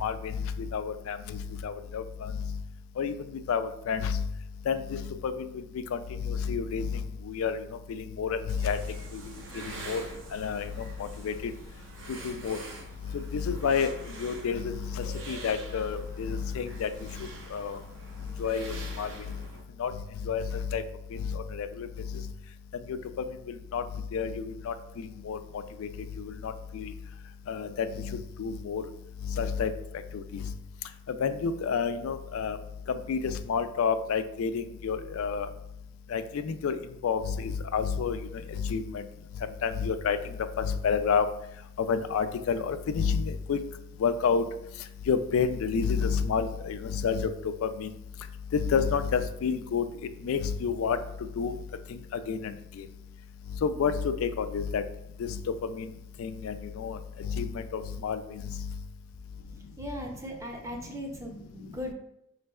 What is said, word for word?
small wins with our families, with our loved ones, or even with our friends, then this dopamine will be continuously releasing. We are, you know, feeling more energetic. We will be feeling more, uh, you know, motivated to do more. So this is why you know, there is a necessity that uh, there is a saying that you should uh, enjoy your small wins. If you not enjoy such type of wins on a regular basis, then your dopamine will not be there. You will not feel more motivated. You will not feel uh, that you should do more such type of activities. Uh, when you uh, you know uh, complete a small talk like clearing your uh, like cleaning your inbox is also you know achievement. Sometimes you're writing the first paragraph of an article or finishing a quick workout, your brain releases a small you know surge of dopamine. This does not just feel good; it makes you want to do the thing again and again. So, what's your take on this? That this dopamine thing and you know achievement of small wins. Yeah, it's a, I, actually it's a good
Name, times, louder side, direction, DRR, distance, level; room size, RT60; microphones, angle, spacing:
voice 1, 0.0-0.3 0.7-2.3 3.0-3.1 3.5-4.2 4.7-5.5 5.9-6.0 6.3-7.0 7.3-7.6 7.9-8.8 9.9-10.0 10.3-10.7 11.2-11.5 12.2-12.6 13.3-13.9 14.2-16.9 17.5-17.8 18.4-19.1 19.8-19.9 20.2-20.8 21.1-21.9 23.7-23.8 24.1-24.7 25.3-25.4 25.8-25.9 26.2-26.9 27.5-28.8 29.3-29.7 30.1-30.4 31.2-32.6 32.9-35.5 36.1-36.8 37.0-38.2 38.6-39.0 39.6-40.2 40.6-41.3 41.9-43.6 44.0-44.4 45.1-47.3 47.6-47.9 48.5-49.8 50.2-51.0 51.4-51.5 52.3-52.6 53.6-54.8 55.3-55.4 55.7-55.9 56.2-58.4, left 6 dB, 85° left, 10 dB, 0.3 m, -29 dB
sound 1, 8.5-19.6, right 2 dB, 65° right, 0.8 m, -45 dB
voice 2, 59.8-61.9, equal, 15° right, 2 dB, 0.5 m, -38 dB
4.9 x 3.2 x 2.3 m, 0.81 s
head